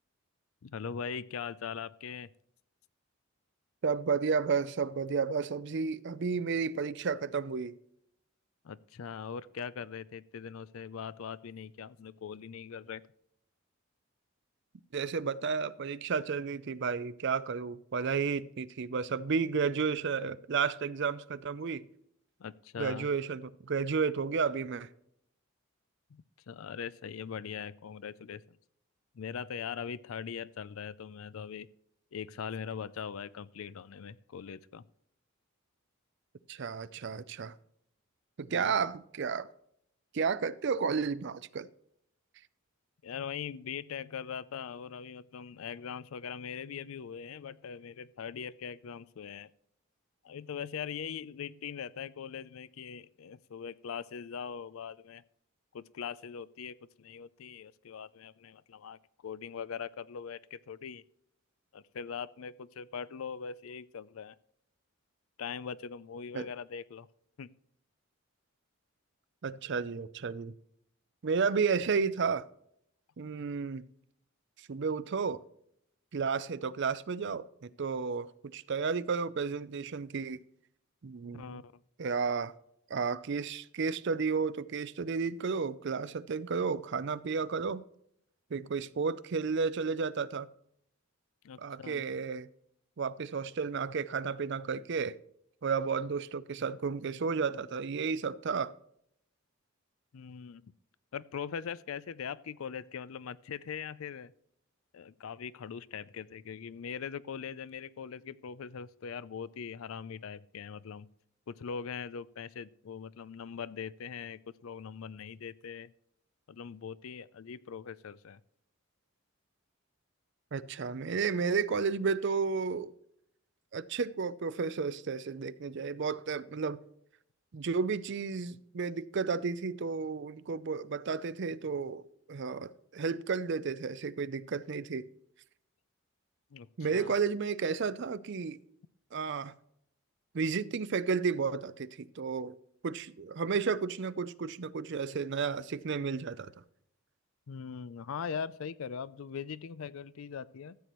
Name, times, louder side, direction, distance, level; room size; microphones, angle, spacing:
voice 1, 0.6-2.3 8.6-13.0 22.4-23.1 26.1-28.4 29.1-31.7 32.1-34.8 38.5-38.8 43.0-49.5 50.2-55.2 55.7-61.0 61.7-64.4 65.4-67.1 67.4-67.5 81.3-81.7 91.4-92.0 100.1-100.6 101.1-104.3 104.9-111.1 111.5-115.9 116.5-118.4 136.5-137.1 147.5-150.8, left 7 dB, 80° left, 0.4 m, -41 dB
voice 2, 3.8-7.7 14.9-21.8 22.8-24.9 36.5-37.5 38.4-39.5 40.1-41.7 66.3-66.5 69.4-70.5 71.2-72.5 73.2-73.9 74.7-75.4 76.1-80.4 81.0-81.6 82.0-82.5 82.9-87.8 88.5-90.5 91.6-92.5 93.0-95.2 95.6-98.7 120.5-122.9 123.7-126.8 127.5-135.1 136.8-138.6 139.1-139.5 140.3-142.6 142.8-146.5, right 5 dB, 55° right, 0.5 m, -32 dB
14.0 x 8.3 x 3.1 m
head